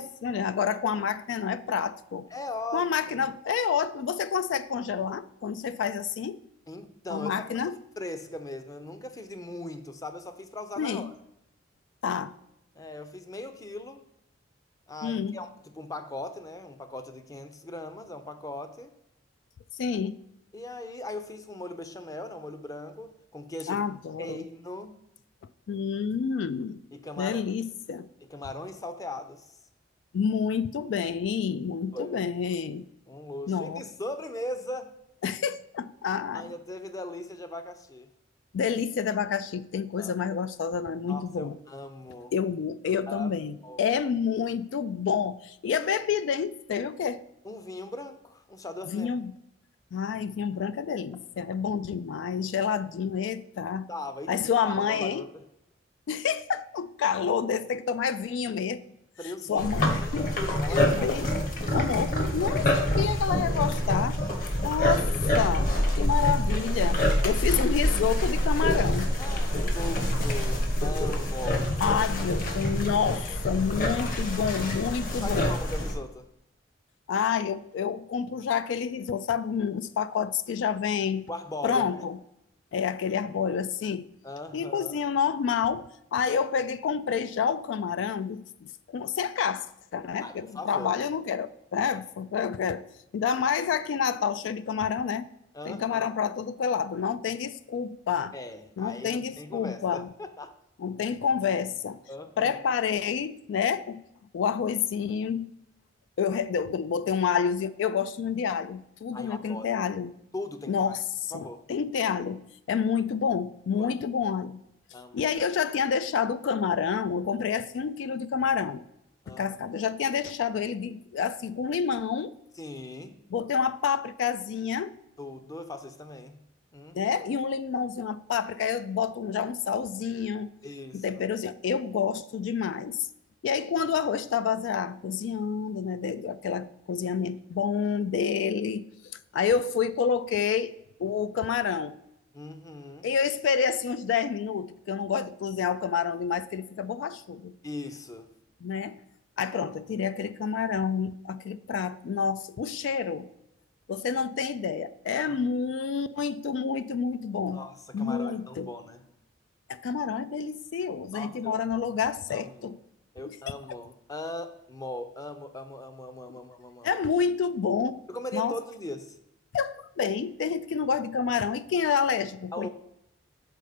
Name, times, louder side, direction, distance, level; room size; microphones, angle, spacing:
voice 1, 0.0-2.3 2.7-6.4 7.1-7.7 10.8-11.1 12.0-12.3 15.0-15.4 19.8-20.2 23.7-24.5 25.7-26.8 27.2-28.1 30.1-32.8 33.5-33.8 35.2-36.5 38.5-41.6 42.3-47.2 48.9-49.3 49.9-53.9 54.3-55.2 56.1-58.8 59.5-61.3 61.7-64.2 64.6-65.1 65.3-65.7 66.0-69.1 71.8-75.6 77.1-81.3 81.6-82.2 82.7-84.1 84.5-89.7 89.9-92.8 93.1-95.3 95.6-98.3 98.8-100.1 100.8-102.0 102.4-104.0 104.3-105.5 106.2-110.1 110.7-111.0 111.3-112.4 112.7-114.6 115.1-118.8 119.3-122.3 123.3-124.9 126.9-130.5 130.9-133.0 133.4-138.9 139.3-140.7 141.0-142.0 143.0-147.5 148.6-149.0 149.4-153.3 153.9-157.6 157.9-158.7 159.7-162.8 163.3-163.4 163.7-163.8 166.3-166.4 166.8-168.0 168.3-168.5 169.5-172.7, left 7 dB, 80° left, 0.3 m, -28 dB
voice 2, 2.3-3.2 6.7-7.3 7.6-11.1 12.7-14.0 14.9-15.5 15.7-18.9 20.5-23.8 24.2-25.0 26.9-27.5 28.3-29.4 31.9-32.3 33.1-34.9 36.3-38.1 40.0-40.1 41.1-42.3 43.1-43.3 43.6-43.8 47.4-49.1 53.9-54.4 54.6-55.4 59.2-59.7 60.0-61.1 62.0-62.2 62.4-62.6 64.6-64.8 66.1-66.2 69.2-71.7 75.2-76.3 81.3-82.0 84.2-85.0 90.2-91.0 91.8-92.0 95.5-96.1 98.3-100.5 102.1-102.6 109.1-109.8 110.3-110.9 111.3-111.6 113.7-113.9 114.9-115.3 119.3-119.5 122.6-123.2 125.2-126.4 126.7-127.1 130.6-131.0 142.3-143.1 147.6-148.3 155.3-155.4 157.5-159.0 161.1-161.6 162.3-162.7 163.1-166.9 168.1-169.2 172.5-172.7, left 2 dB, 20° left, 0.5 m, -39 dB
sound 1, 59.6-75.9, left 1 dB, 50° left, 1.1 m, -26 dB
6.7 x 4.2 x 4.9 m
head